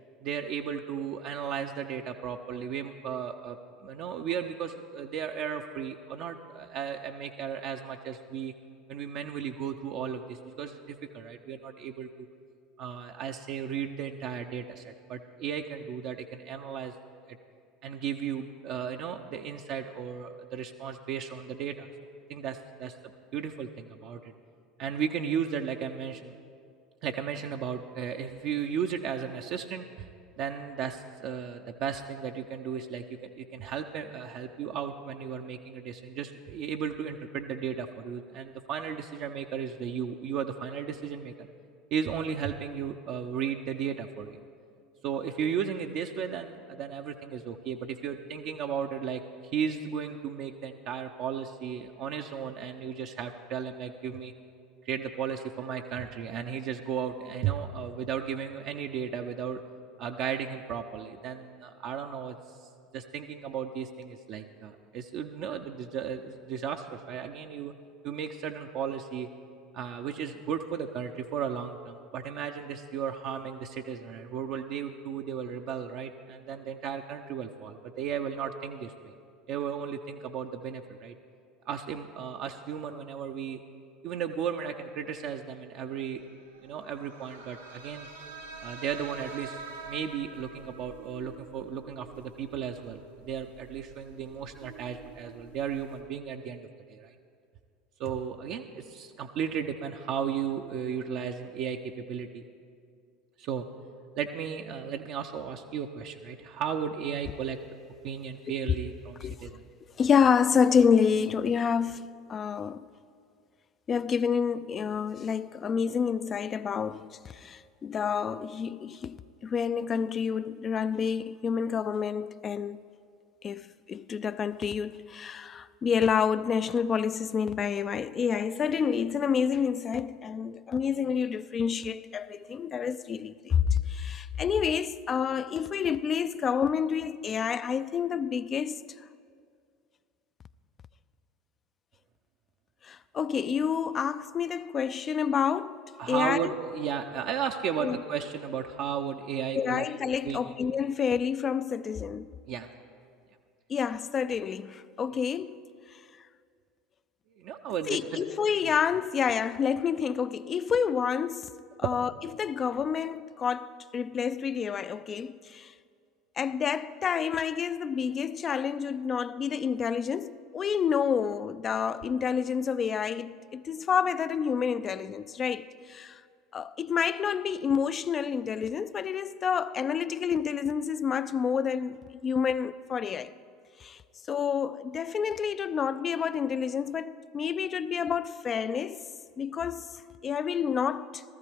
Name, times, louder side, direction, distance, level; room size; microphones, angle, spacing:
voice 1, 0.2-3.6 3.8-8.5 8.9-12.3 12.8-17.0 17.8-21.9 22.3-23.0 23.3-24.3 24.8-26.3 27.0-30.1 30.4-41.5 41.9-44.4 45.0-49.2 49.5-54.3 54.8-59.6 60.0-62.4 62.9-67.7 68.0-69.3 69.7-79.1 79.5-81.1 81.7-83.6 84.0-86.2 86.6-88.1 88.6-97.1 98.0-102.4 103.4-103.7 104.2-107.6 108.0-109.6 146.0-149.9 150.2-150.6 152.5-152.7 157.4-158.2, right 7 dB, 50° right, 0.5 m, -35 dB
sound 1, 86.5-96.0, right 4 dB, 80° right, 1.1 m, -46 dB
voice 2, 110.0-112.9 113.9-122.8 123.4-138.8 142.8-146.5 147.8-148.0 149.5-152.3 153.7-155.6 157.9-161.5 161.8-165.7 166.4-176.2 176.5-183.3 183.8-184.0 184.3-189.0 189.4-189.9 190.2-191.2, left 7 dB, 35° left, 0.3 m, -29 dB
15.5 x 14.0 x 3.4 m
figure-of-eight pair, 70°, 0 cm